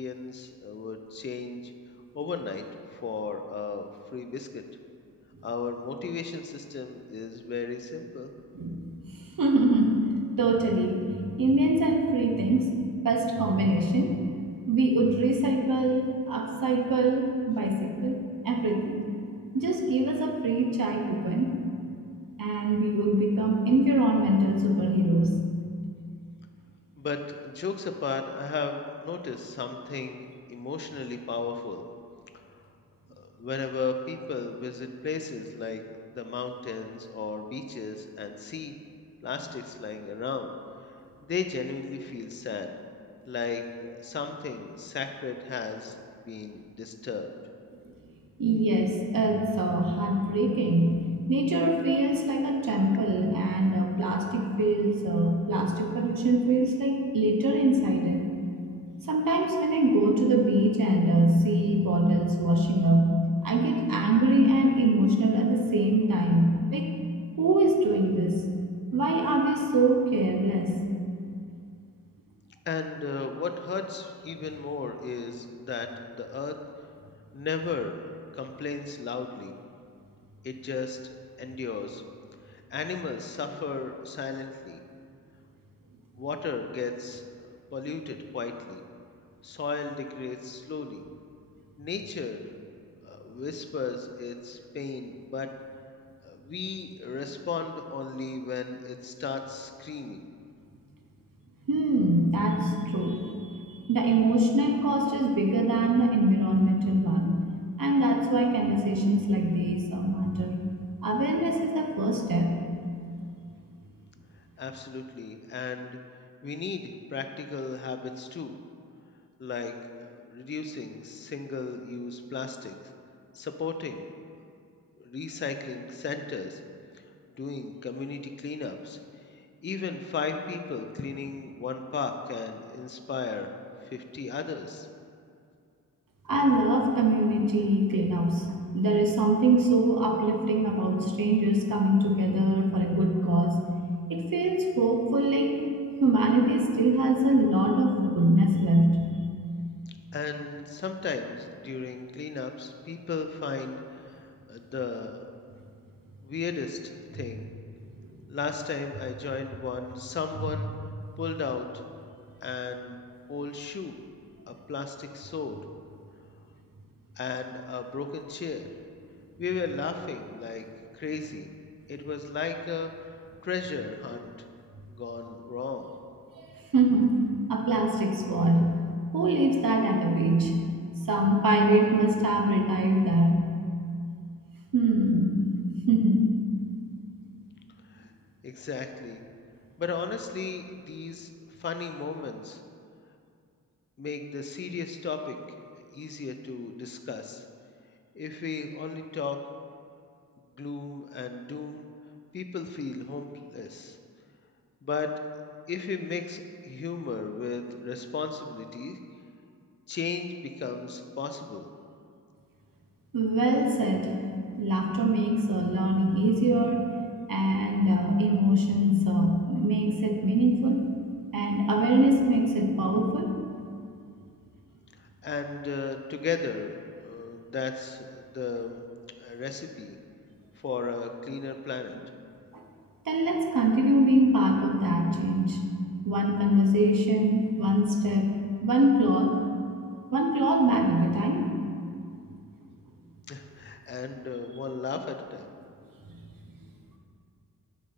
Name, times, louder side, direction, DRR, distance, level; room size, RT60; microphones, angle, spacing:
voice 1, 0.0-1.7 2.1-4.6 5.4-8.3 27.0-31.8 32.3-32.6 33.2-35.8 36.1-38.7 39.2-40.5 41.3-42.7 43.3-47.3 72.7-76.6 77.3-79.5 80.4-82.0 82.4-84.8 86.2-88.8 89.4-91.0 91.8-92.5 93.0-95.5 96.2-100.3 114.6-116.0 116.4-118.6 119.4-122.7 123.3-124.1 125.0-126.6 126.9-127.0 127.4-129.0 129.3-133.5 133.8-134.9 150.1-155.2 156.2-157.5 158.3-160.7 161.2-161.8 162.4-163.0 163.3-164.0 164.5-165.6 167.2-168.7 169.4-170.6 170.9-171.5 171.9-174.3 174.9-175.9 187.9-188.1 188.4-189.2 189.8-191.3 191.6-192.6 194.0-195.4 195.9-197.4 198.1-199.4 200.6-201.9 202.3-204.0 204.8-205.1 205.7-209.0 209.9-211.7 225.0-226.7 227.0-228.8 229.2-230.0 230.6-232.0 243.3-245.5, left 5 dB, 35° left, 7 dB, 0.4 m, -35 dB
voice 2, 9.1-10.0 10.4-11.0 11.4-12.7 13.0-14.2 14.7-19.1 19.5-21.6 22.4-25.3 48.4-51.0 51.3-58.2 59.1-63.1 63.4-66.9 67.4-68.4 68.9-70.7 101.7-107.4 107.8-110.6 111.0-112.5 136.3-143.6 144.1-145.6 146.0-149.0 176.4-176.5 176.7-177.1 177.5-178.7 179.1-180.5 181.1-183.4 184.7-185.4 185.9-186.2 213.1-214.1 214.6-216.8 217.3-220.9 221.3-223.3 233.1-235.6 236.0-238.3 238.6-239.3 240.1-241.5, right 1 dB, 65° right, 3 dB, 0.8 m, -24 dB
6.5 x 5.2 x 4.0 m, 2.3 s
wide cardioid pair, 80°, 35 cm